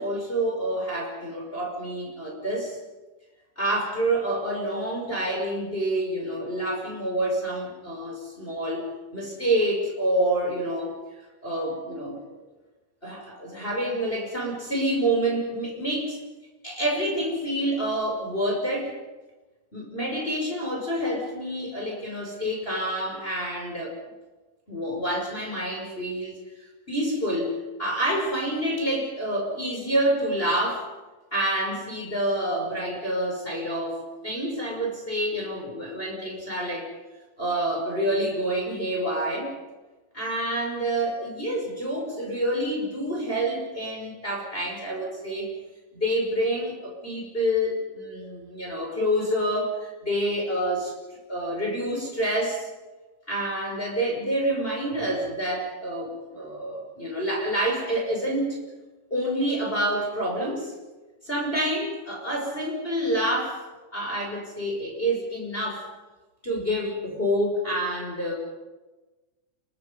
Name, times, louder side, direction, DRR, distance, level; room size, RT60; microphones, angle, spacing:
voice 1, 0.0-2.8 3.6-11.0 11.4-12.4 13.0-16.2 16.6-18.9 19.7-23.9 24.7-27.5 27.8-30.9 31.3-36.9 37.4-39.5 40.1-45.5 46.0-50.9 51.3-52.7 53.3-58.6 59.1-60.7 61.2-63.6 63.9-65.9 66.4-68.3, right 1 dB, 15° left, -1 dB, 6.5 m, -28 dB
28.0 x 24.5 x 5.6 m, 1.1 s
omnidirectional pair, 3.7 m